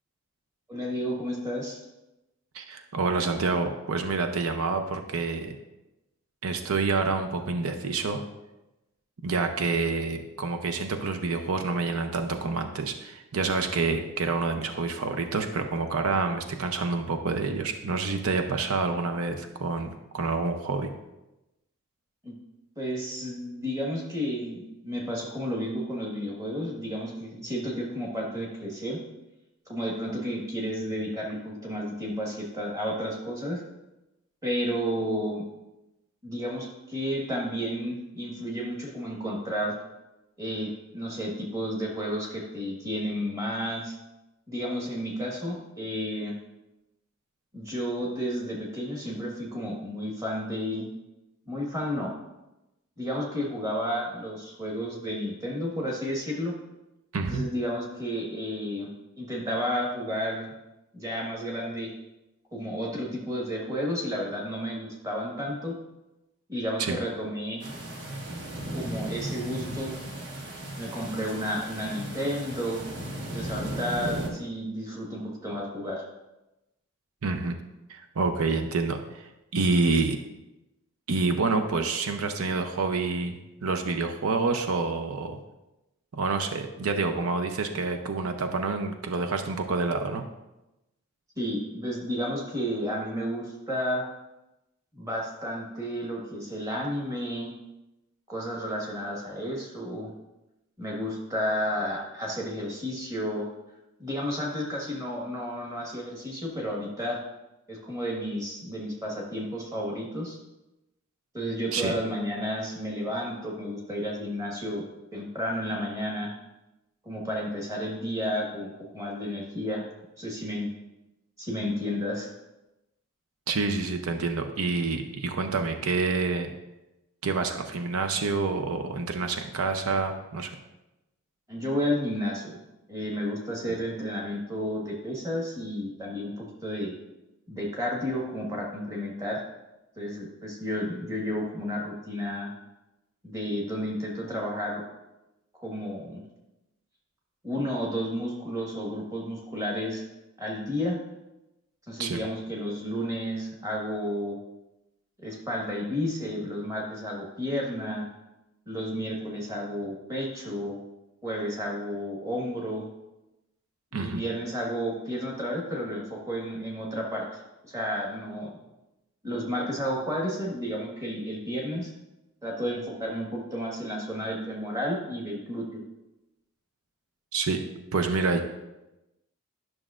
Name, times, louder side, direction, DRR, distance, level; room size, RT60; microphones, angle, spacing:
voice 1, 0.7-1.8 22.2-22.3 22.8-29.0 29.7-33.6 34.4-35.4 36.2-39.7 40.4-44.0 44.5-46.3 47.5-50.9 51.4-52.1 53.0-56.5 57.3-58.9 59.2-60.5 60.9-61.9 62.5-65.7 66.5-67.6 68.7-70.0 70.8-72.8 73.3-76.0 91.4-94.0 94.9-97.5 98.3-100.1 100.8-103.5 104.0-107.2 107.7-110.4 111.3-114.8 115.1-116.3 117.0-119.9 120.2-120.7 121.4-122.3 131.5-132.6 132.9-136.9 137.5-139.4 140.0-142.5 143.2-144.8 145.5-146.2 147.4-150.1 150.4-151.0 151.9-154.4 155.2-158.1 158.7-160.8 161.2-162.9 163.9-168.5 169.2-171.9 172.4-175.8, equal, 15° right, -3 dB, 1.4 m, -32 dB
voice 2, 2.5-5.5 6.4-8.2 9.2-20.9 57.1-57.4 66.8-67.0 77.2-77.5 77.9-80.2 81.1-85.4 86.1-90.2 111.7-111.9 123.5-126.5 127.2-130.5 152.0-152.2 163.9-164.2 177.3-177.6 177.9-178.4, right 3 dB, 85° right, 5 dB, 0.6 m, -28 dB
sound 1, 67.6-74.3, right 1 dB, 50° right, 1.2 m, -36 dB
11.0 x 6.2 x 2.5 m, 0.96 s
head